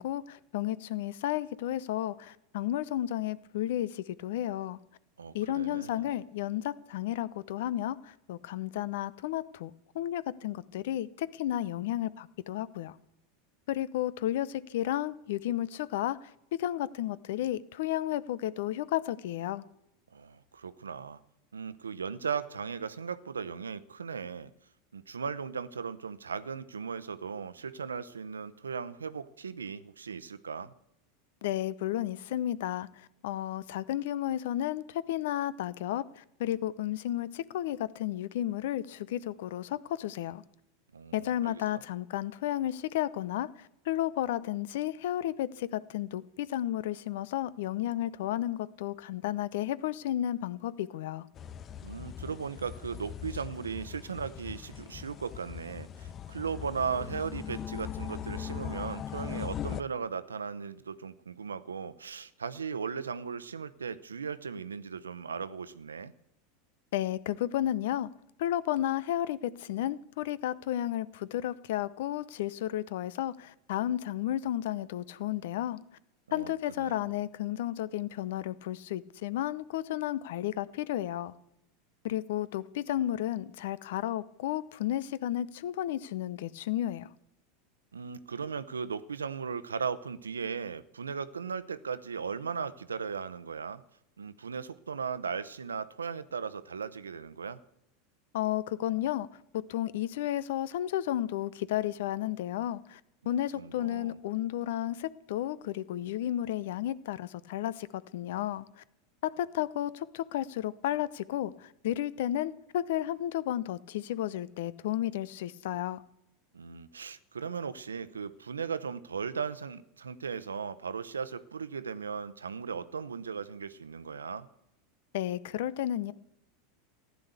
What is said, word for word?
작고 병해충이 쌓이기도 해서 작물 성장에 불리해지기도 해요. 어, 이런 그래. 현상을 연작장애라고도 하며 또 감자나 토마토, 콩류 같은 것들이 특히나 영향을 받기도 하고요. 그리고 돌려짓기랑 유기물 추가, 휴경 같은 것들이 토양 회복에도 효과적이에요. 어, 그렇구나. 음, 그 연작 장애가 생각보다 영향이 크네. 음, 주말 농장처럼 좀 작은 규모에서도 실천할 수 있는 토양 회복 팁이 혹시 있을까? 네, 물론 있습니다. 어, 작은 규모에서는 퇴비나 낙엽, 그리고 음식물 찌꺼기 같은 유기물을 주기적으로 섞어주세요. 어, 계절마다 알겠어. 잠깐 토양을 쉬게 하거나 클로버라든지 헤어리 배지 같은 녹비 작물을 심어서 영양을 더하는 것도 간단하게 해볼 수 있는 방법이고요. 음, 들어보니까 그 녹비 작물이 실천하기 쉬- 쉬울 것 같네. 클로버나 헤어리 배지 같은 것들을 심으면 토양에 어떤 변화가 나타나는지도 좀 궁금하고, 다시 원래 작물을 심을 때 주의할 점이 있는지도 좀 알아보고 싶네. 네, 그 부분은요. 클로버나 헤어리베치는 뿌리가 토양을 부드럽게 하고 질소를 더해서 다음 작물 성장에도 좋은데요. 한두 어, 계절 그래. 안에 긍정적인 변화를 볼 수 있지만 꾸준한 관리가 필요해요. 그리고 녹비작물은 잘 갈아엎고 분해 시간을 충분히 주는 게 중요해요. 음, 그러면 그 녹비 작물을 갈아엎은 뒤에 분해가 끝날 때까지 얼마나 기다려야 하는 거야? 음, 분해 속도나 날씨나 토양에 따라서 달라지게 되는 거야? 어, 그건요, 보통 이 주에서 삼 주 정도 기다리셔야 하는데요. 분해 그 속도는 정도. 온도랑 습도, 그리고 유기물의 양에 따라서 달라지거든요. 따뜻하고 촉촉할수록 빨라지고, 느릴 때는 흙을 한두 번 더 뒤집어줄 때 도움이 될 수 있어요. 음, 그러면 혹시 그 분해가 좀 덜 단 상태에서 바로 씨앗을 뿌리게 되면 작물에 어떤 문제가 생길 수 있는 거야? 네, 그럴 때는요.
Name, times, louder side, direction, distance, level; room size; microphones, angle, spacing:
voice 1, 0.0-4.8 5.3-12.9 13.7-16.3 16.6-19.6 31.4-40.4 41.1-51.3 66.9-68.1 68.4-75.8 76.3-81.3 82.0-87.1 98.3-99.3 99.5-103.0 103.3-108.8 109.2-116.0 125.1-126.1, left 12 dB, 65° left, 0.8 m, -32 dB
voice 2, 5.2-6.1 20.1-21.2 21.5-24.5 24.9-30.7 40.9-41.5 51.8-66.1 76.3-77.1 87.9-93.8 94.2-97.6 103.2-104.2 116.5-124.5, right 6 dB, 90° right, 0.8 m, -37 dB
sound 1, 51.4-59.8, left 9 dB, 35° left, 0.6 m, -40 dB
15.0 x 10.5 x 8.2 m
hypercardioid pair, 90°, 0 cm